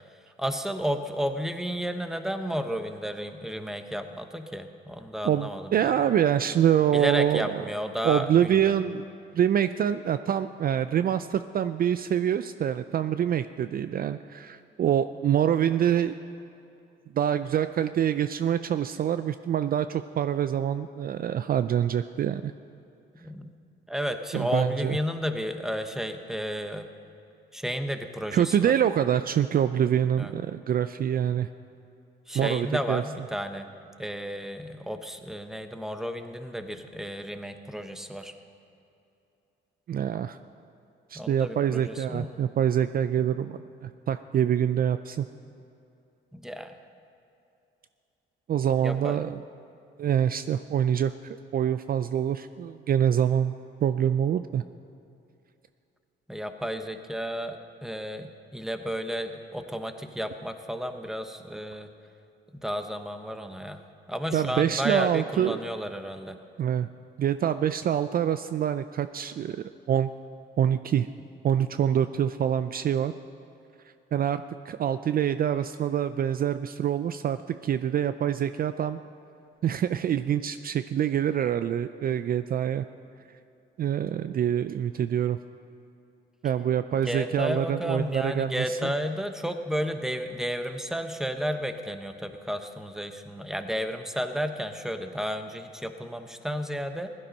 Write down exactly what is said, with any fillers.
Asıl Ob- Oblivion yerine neden Morrowind'de re- remake yapmadı ki? Onu da O, anlamadım. ya abi yani şimdi Bilerek o yapmıyor. O daha ünlü. Oblivion remake'ten ya tam e, remastered'dan bir seviye üstte yani tam remake de değil yani. O Morrowind'i daha güzel kaliteye geçirmeye çalışsalar büyük ihtimal daha çok para ve zaman e, harcanacaktı yani. Evet, şimdi Ya bence. Oblivion'ın da bir e, şey e, şeyin de bir Kötü projesi değil var. o kadar çünkü Oblivion'ın Evet. e, grafiği yani. Şeyin Morrowind'e de var bir kıyasla. tane. E, Ops, e, neydi? Morrowind'in de bir e, remake projesi var. Ya işte Onun da bir yapay projesi var. zeka, yapay zeka gelir umarım. Tak diye bir günde yapsın. Ya O zaman yapar. da yani işte oynayacak oyun fazla olur. Gene zaman problemi olur da. Yapay zeka e, ile böyle otomatik yapmak falan biraz e, daha zaman var ona ya. Ama şu Ya an beş ile bayağı bir altı kullanıyorlar herhalde. evet, G T A beş ile altı arasında hani kaç e, on, on iki, on üç, on dört yıl falan bir şey var. Yani artık altı ile yedi arasında da benzer bir süre olursa artık yedide yapay zeka tam ilginç bir şekilde gelir herhalde e, G T A'ya diye ümit ediyorum. Yani bu yapay G T A'ya zekaların bakalım. oyunlara Yani gelmesi. G T A'da çok böyle dev- devrimsel şeyler bekleniyor tabii customization. Yani devrimsel derken şöyle daha önce hiç yapılmamıştan ziyade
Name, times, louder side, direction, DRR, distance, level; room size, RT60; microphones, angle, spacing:
voice 1, 0.4-5.9 6.9-8.7 23.1-23.5 23.9-26.9 27.5-28.7 30.2-30.3 32.3-33.7 34.0-38.3 41.1-42.4 46.3-46.7 48.8-49.2 56.3-61.9 62.5-63.8 64.1-66.4 87.0-97.1, equal, ahead, 7 dB, 1.0 m, -32 dB
voice 2, 5.2-7.6 8.0-9.0 9.3-16.2 17.1-22.5 24.3-25.0 28.3-31.5 32.3-33.0 39.9-40.4 41.1-45.3 48.5-49.4 50.0-51.1 51.5-53.5 53.8-54.6 64.3-65.6 66.6-66.9 67.2-70.1 70.6-71.1 71.4-73.1 74.1-79.0 79.6-82.8 83.8-85.4 86.4-88.9, right 9 dB, 50° right, 12 dB, 0.4 m, -25 dB
16.0 x 12.0 x 5.4 m, 2.7 s
cardioid pair, 90°, 20 cm